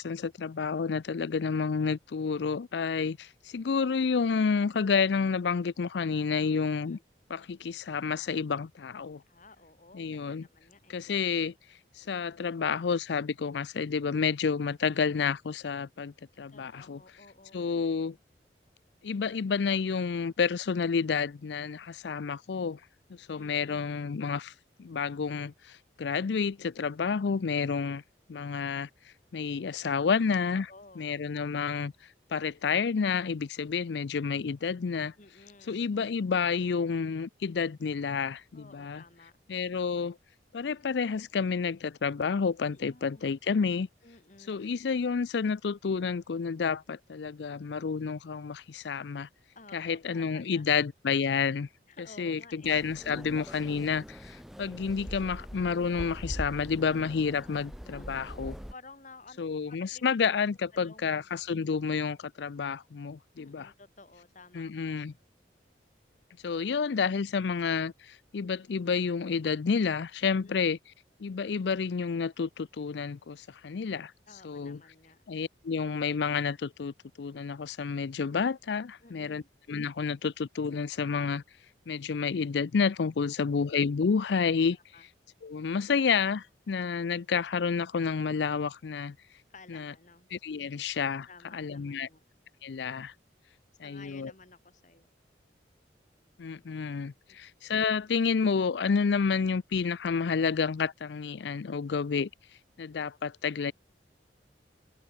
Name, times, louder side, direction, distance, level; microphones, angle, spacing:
voice 1, 0.0-7.0 7.3-9.2 9.9-10.5 10.9-11.5 12.0-17.0 17.5-18.2 19.0-22.8 23.1-24.5 24.8-28.0 28.3-28.9 29.3-30.7 31.0-31.9 32.3-35.1 35.7-39.0 39.5-40.2 40.5-43.9 44.5-49.3 49.7-51.7 52.2-58.5 59.4-63.7 64.5-65.1 66.4-70.8 71.2-74.1 74.4-74.8 75.3-79.4 79.7-81.4 81.9-84.8 85.4-89.2 89.7-89.9 90.3-91.3 91.5-92.1 92.6-93.1 93.8-94.3 96.4-102.3 102.8-103.7, left 5 dB, 70° left, 0.4 m, -30 dB
voice 2, 9.3-11.0 16.5-17.6 23.3-23.9 30.5-31.1 35.2-35.8 38.5-39.4 42.7-43.3 44.0-44.7 49.5-50.6 51.9-52.8 57.9-59.4 59.7-60.0 60.5-61.3 63.3-65.0 70.2-70.6 74.3-75.2 79.0-79.5 83.2-83.6 84.7-85.1 89.5-90.3 91.3-92.2 93.8-95.1 97.3-97.4, left 3 dB, 45° left, 2.5 m, -54 dB
sound 1, 52.6-58.7, equal, ahead, 0.7 m, -42 dB
head